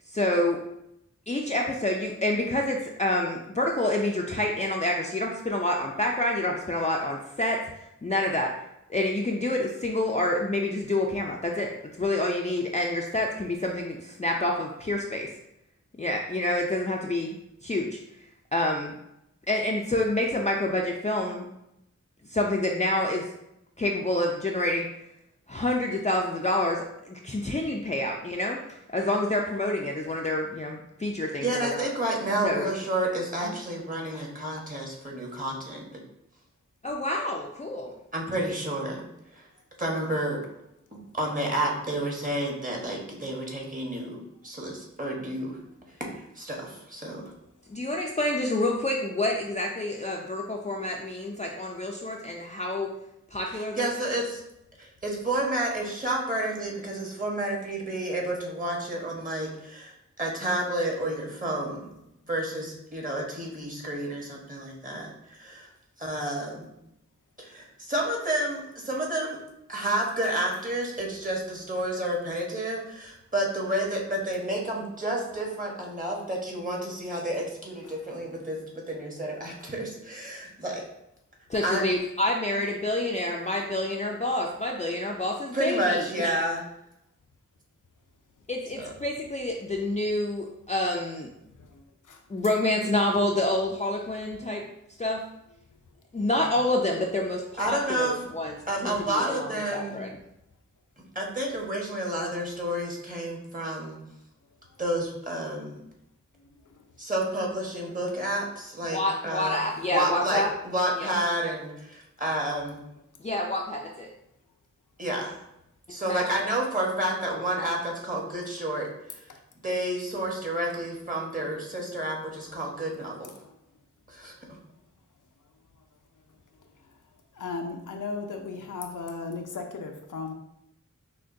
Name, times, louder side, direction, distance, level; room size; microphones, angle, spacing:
voice 1, 0.1-0.6 1.3-8.6 8.9-15.4 16.0-18.9 19.5-21.5 22.3-23.3 23.8-24.9 25.5-31.9 32.4-32.7 36.8-37.9 47.7-53.0 53.3-54.1 81.5-86.3 88.5-91.3 92.3-94.7 95.0-95.3 96.1-100.2 108.9-110.5 111.0-111.1 113.2-114.1 115.9-116.5, left 1 dB, 25° left, 0.4 m, -28 dB
voice 2, 31.4-35.8 38.1-39.0 39.3-39.5 39.8-40.4 41.1-44.2 44.4-45.6 46.3-47.2 53.8-54.4 54.8-61.9 62.3-65.7 66.0-66.7 67.4-69.4 69.7-80.8 81.6-81.8 85.5-86.6 88.8-88.9 97.6-98.2 98.7-100.1 101.1-104.0 104.8-105.7 107.0-109.6 109.9-112.8 115.0-115.4 115.9-118.9 119.6-123.3 124.1-124.4, right 1 dB, 25° right, 1.1 m, -30 dB
voice 3, 127.4-130.3, left 4 dB, 90° left, 0.5 m, -35 dB
6.0 x 2.2 x 2.6 m
wide cardioid pair, 50°, 30 cm